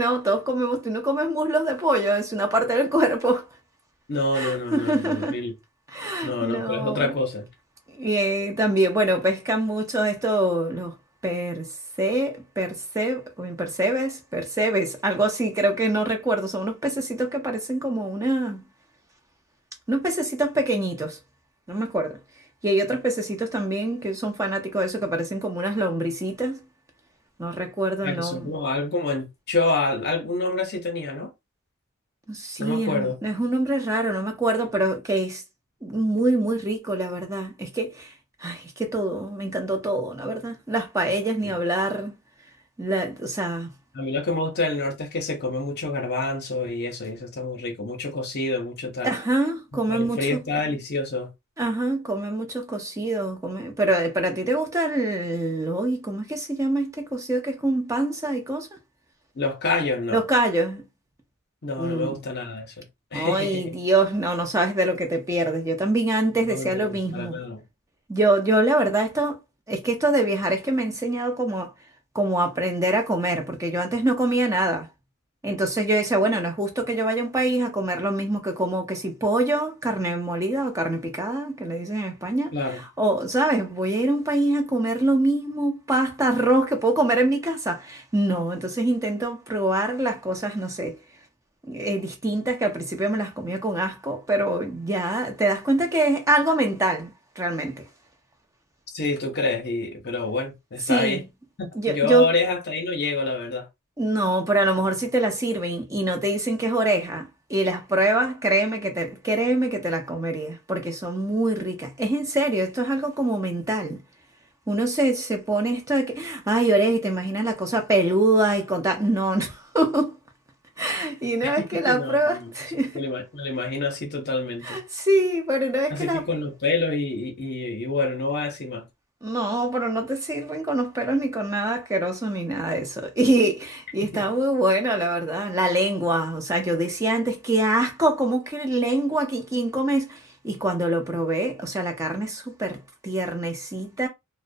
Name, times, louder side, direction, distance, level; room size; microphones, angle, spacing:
voice 1, 0.0-3.5 4.3-5.4 5.9-7.1 7.9-10.9 11.2-18.6 19.9-21.2 21.7-22.2 22.6-26.6 27.4-28.5 32.3-35.4 35.8-38.1 38.4-42.2 42.8-43.7 49.0-50.4 51.6-58.7 60.1-60.8 61.8-62.2 63.1-67.4 68.1-69.4 69.7-71.7 72.1-74.9 75.4-91.0 91.7-97.8 100.9-101.2 101.7-102.4 104.0-114.0 114.7-120.2 120.8-123.0 124.6-126.3 129.2-144.1, right 1 dB, 15° right, 0.5 m, -24 dB
voice 2, 4.1-5.5 6.2-7.5 28.0-31.3 32.6-33.2 41.4-41.5 43.9-49.1 49.9-51.3 59.4-60.2 61.6-62.8 63.1-63.7 66.4-67.6 82.5-82.8 98.9-101.2 101.6-103.7 121.4-121.5 121.9-122.5 122.9-124.8 125.9-128.8 134.1-134.2, left 3 dB, 50° left, 0.7 m, -27 dB
2.4 x 2.0 x 2.5 m
head